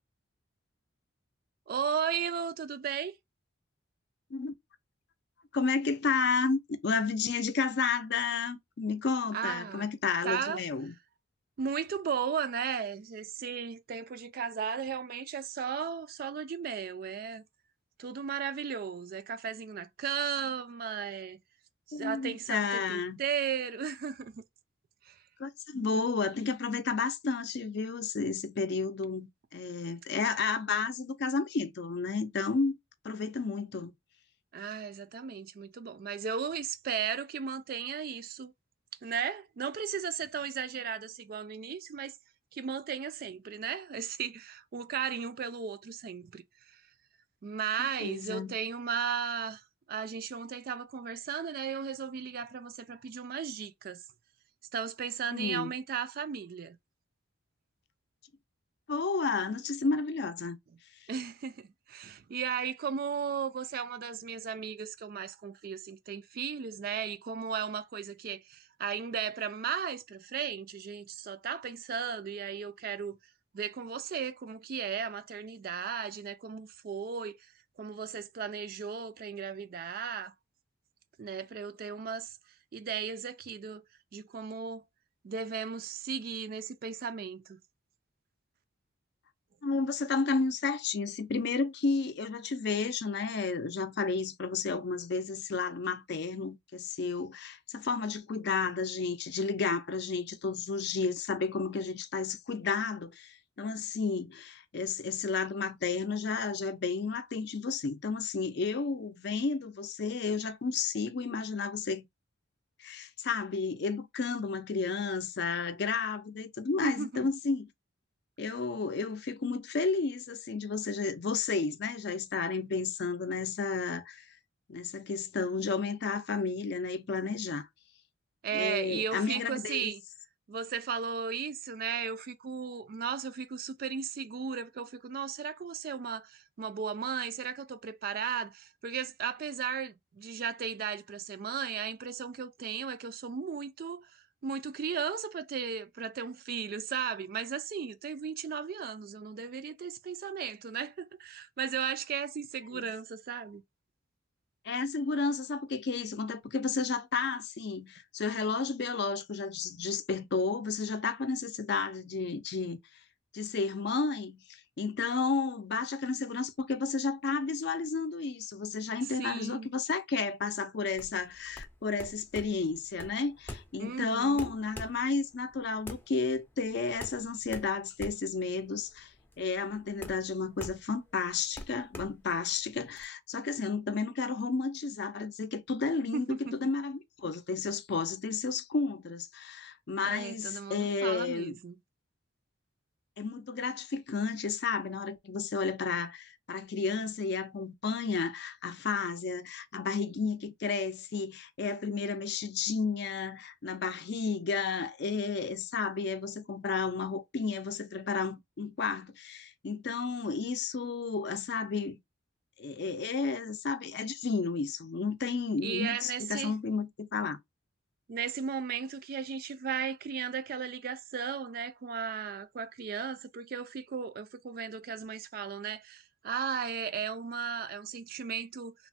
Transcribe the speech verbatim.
Oi, Lu, tudo bem? Como é que tá a vidinha de casada? Me conta, como é Ah, que tá a lua de tá mel? muito boa, né? Esse tempo de casada realmente é só só lua de mel, é tudo maravilhoso. É cafezinho na cama, é atenção o tempo Eita, inteiro. coisa boa, tem que aproveitar bastante, viu? Esse, esse período é, é a base do casamento, né? Então, aproveita muito. Ah, exatamente, muito bom. Mas eu espero que mantenha isso, né? Não precisa ser tão exagerado assim igual no início, mas que mantenha sempre, né? Esse o carinho pelo outro sempre. Mas eu Certeza. tenho uma. A gente ontem estava conversando, né? Eu resolvi ligar para você para pedir umas dicas. Estamos pensando em Hum, aumentar a família. boa, notícia maravilhosa. E aí, como você é uma das minhas amigas que eu mais confio, assim, que tem filhos, né? E como é uma coisa que ainda é para mais para frente, a gente só tá pensando, e aí eu quero ver com você como que é a maternidade, né? Como foi, como você se planejou para engravidar, né, para eu ter umas ideias aqui do, de como devemos seguir nesse pensamento. Então, você está no caminho certinho. Assim, primeiro que eu já te vejo, né? Eu já falei isso para você algumas vezes, esse lado materno que é seu, essa forma de cuidar da gente, de ligar para a gente todos os dias, saber como que a gente está, esse cuidado. Então, assim, esse, esse lado materno já, já é bem latente em você. Então, assim, eu vendo você, eu já consigo imaginar você, sabe, educando uma criança grávida e tudo mais. Então, assim. Eu, eu fico muito feliz, assim, de você já- vocês, né, já estarem pensando nessa, nessa questão de aumentar a família, né, e planejar. É, e É, eu a minha fico assim, gravidez, você falou isso, né? Eu fico, nossa, eu fico super insegura, porque eu fico, nossa, será que eu vou ser uma, uma boa mãe? Será que eu tô preparada? Porque apesar de já ter idade para ser mãe, a impressão que eu tenho é que eu sou muito, muito criança para ter, para ter um filho, sabe? Mas assim, eu tenho vinte e nove anos, eu não deveria ter esse pensamento, né? Mas eu acho que é essa insegurança, sabe? é a segurança, sabe por que que é isso? Acontece porque você já está, assim, seu relógio biológico já des- despertou, você já está com a necessidade de, de de ser mãe, então bate aquela insegurança porque você já está visualizando isso, você já internalizou que Sim. você quer passar por essa, por essa experiência, né? Uhum. Então, nada mais natural do que ter essas ansiedades, ter esses medos. É, a maternidade é uma coisa fantástica, fantástica. Só que assim, eu não- também não quero romantizar para dizer que tudo é lindo, que tudo é maravilhoso. Tem seus pós e tem seus contras. É, todo Mas mundo fala é, mesmo. é muito gratificante, sabe? Na hora que você olha para para a criança e acompanha a fase, a, a barriguinha que cresce, é a primeira mexidinha na barriga, é, sabe? É você comprar uma roupinha, é você preparar um, um quarto. Então, isso, sabe? É, é, é, sabe? É divino isso. Não tem E muita é explicação, não nesse, tem muito o que falar. nesse momento que a gente vai criando aquela ligação, né, com a, com a criança, porque eu fico, eu fico vendo o que as mães falam, né? Ah, é, é uma, é um sentimento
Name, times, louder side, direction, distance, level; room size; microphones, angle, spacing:
voice 1, 1.7-3.2 9.3-9.9 10.2-10.6 11.6-17.4 18.0-21.4 21.9-24.4 25.1-25.2 25.7-25.8 34.5-38.5 39.0-42.2 42.5-46.4 46.7-46.8 47.4-49.6 49.9-54.0 54.7-56.8 61.1-73.2 73.5-77.4 77.8-80.3 81.2-82.3 82.7-83.8 84.1-84.8 85.2-87.6 116.8-117.3 128.4-130.0 130.5-144.1 144.4-153.6 169.2-169.7 173.8-174.5 186.1-186.6 190.0-191.8 215.6-216.5 218.1-228.7, right 7 dB, 50° right, 0.3 m, -35 dB
voice 2, 5.5-10.9 21.9-23.2 25.4-32.8 33.0-33.9 47.8-48.5 55.3-55.7 58.9-60.6 89.6-112.0 112.8-117.7 118.4-124.2 124.7-127.7 128.5-129.9 152.7-152.9 154.6-162.8 163.3-164.4 164.8-179.1 179.4-191.6 193.2-212.0 212.6-217.4, left 4 dB, 60° left, 0.5 m, -32 dB
sound 1, 170.9-183.0, left 1 dB, 10° left, 0.5 m, -46 dB
3.1 x 2.1 x 2.5 m
head